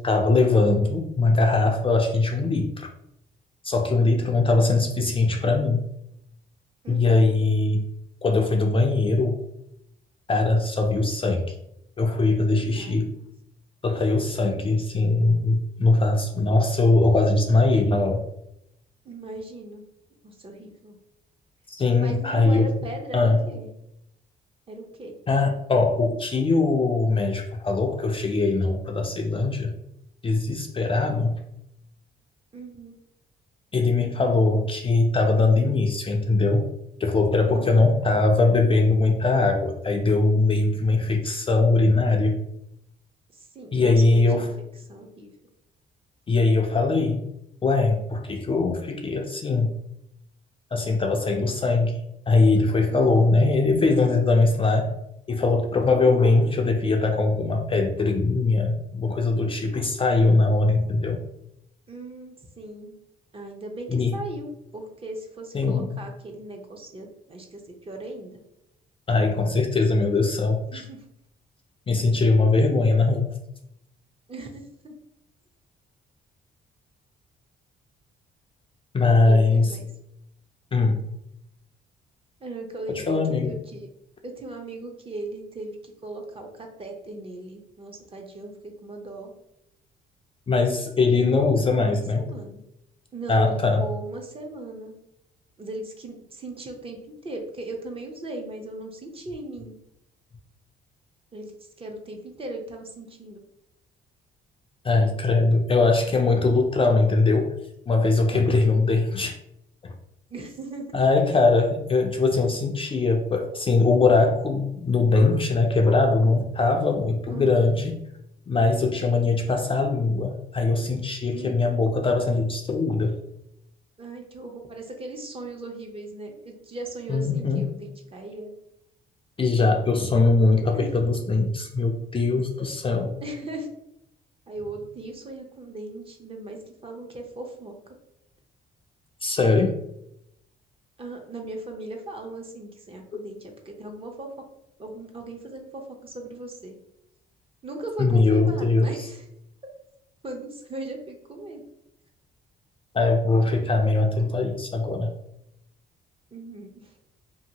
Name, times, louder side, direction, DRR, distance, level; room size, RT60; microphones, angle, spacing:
voice 1, 0.0-2.9 3.6-5.8 6.9-7.8 8.2-9.4 10.3-11.5 12.0-13.1 13.8-18.2 21.7-22.7 23.1-23.4 25.3-29.7 30.2-31.3 33.7-36.7 37.0-42.4 43.7-44.5 46.3-47.3 47.6-49.7 50.7-54.9 55.3-61.2 63.9-64.2 65.5-65.9 69.1-70.8 71.9-73.4 78.9-79.8 80.7-81.0 82.9-83.5 90.5-92.3 93.3-93.8 104.8-107.5 107.9-109.4 109.8-109.9 110.9-117.9 118.5-123.1 127.1-127.7 129.4-133.2 139.2-139.8 143.1-143.2 148.0-149.1 152.9-155.1, left 3 dB, 25° left, 3 dB, 0.3 m, -21 dB
voice 2, 6.8-7.4 12.7-13.2 19.0-19.8 20.2-21.0 22.0-23.7 24.7-25.2 32.5-33.0 37.5-38.0 43.3-44.5 44.9-45.3 52.9-53.3 61.9-63.0 63.3-68.4 70.7-71.0 74.3-75.0 79.2-79.9 82.4-83.9 84.2-89.3 91.0-92.6 93.1-94.9 95.6-99.7 101.3-101.5 101.8-103.4 108.3-108.7 110.3-110.9 111.3-111.4 117.3-117.7 121.3-121.7 124.0-128.5 130.7-130.9 133.2-133.7 134.5-137.8 141.0-144.3 144.8-146.8 147.6-149.2 150.2-151.6 156.3-156.9, right 2 dB, 30° right, 2 dB, 0.6 m, -38 dB
2.7 x 2.6 x 2.7 m, 0.82 s
cardioid pair, 90°, 20 cm